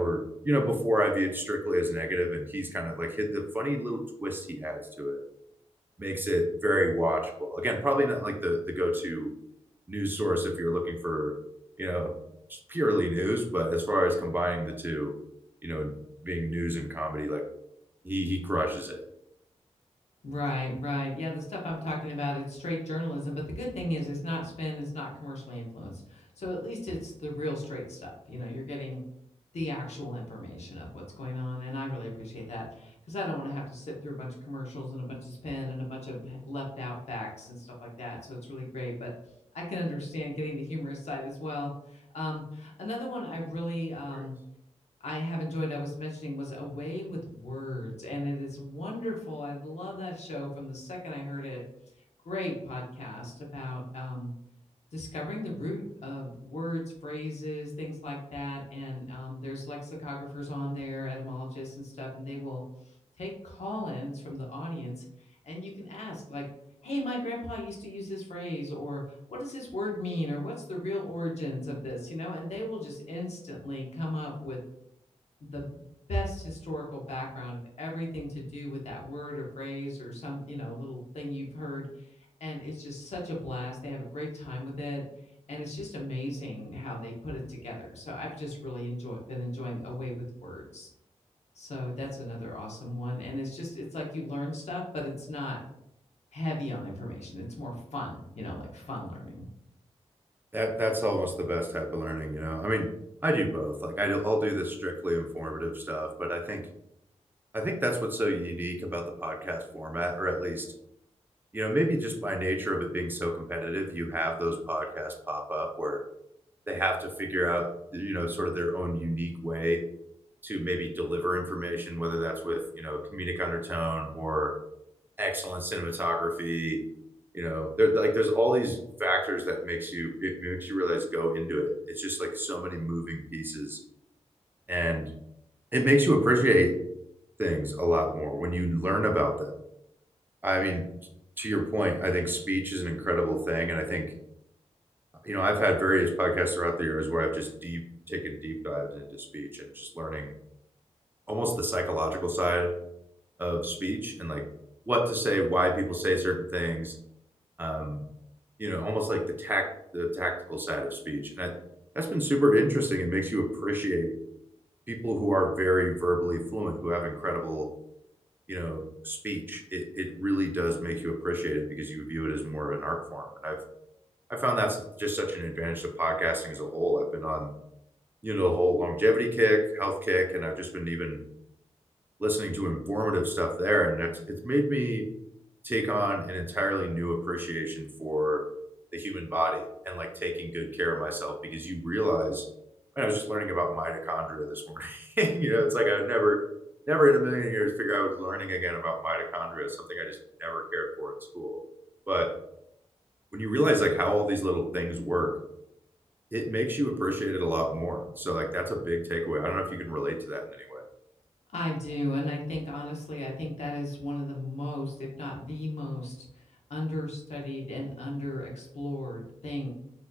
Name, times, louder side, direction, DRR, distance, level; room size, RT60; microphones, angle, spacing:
voice 1, 0.0-5.2 6.0-9.3 9.9-11.4 11.8-12.2 12.5-15.1 15.6-16.0 16.2-17.5 18.0-19.0 44.1-44.3 100.5-102.9 103.2-106.7 107.5-110.7 111.5-116.0 116.7-119.9 120.4-124.6 125.2-126.8 127.3-133.8 134.7-135.1 135.7-136.8 137.4-139.6 140.4-140.9 141.4-144.1 145.2-150.3 151.3-152.8 153.4-154.5 154.9-157.0 157.6-158.1 158.6-161.6 161.9-164.1 164.9-167.7 168.5-173.6 174.3-177.5 178.2-181.2 182.2-185.1 185.6-188.5 188.9-192.5 193.0-196.5 196.9-201.6 202.1-202.4 203.3-205.4 206.3-210.9, equal, 15° right, 3 dB, 0.4 m, -29 dB
voice 2, 20.2-29.0 29.5-39.1 39.5-44.3 45.0-51.6 52.2-54.3 54.9-66.4 66.8-74.6 75.4-75.8 76.1-85.0 85.5-90.9 91.5-95.6 96.3-99.5 211.5-219.7, left 1 dB, 70° left, -2 dB, 0.9 m, -36 dB
4.1 x 2.6 x 2.2 m, 0.76 s
wide cardioid pair, 130°, 12 cm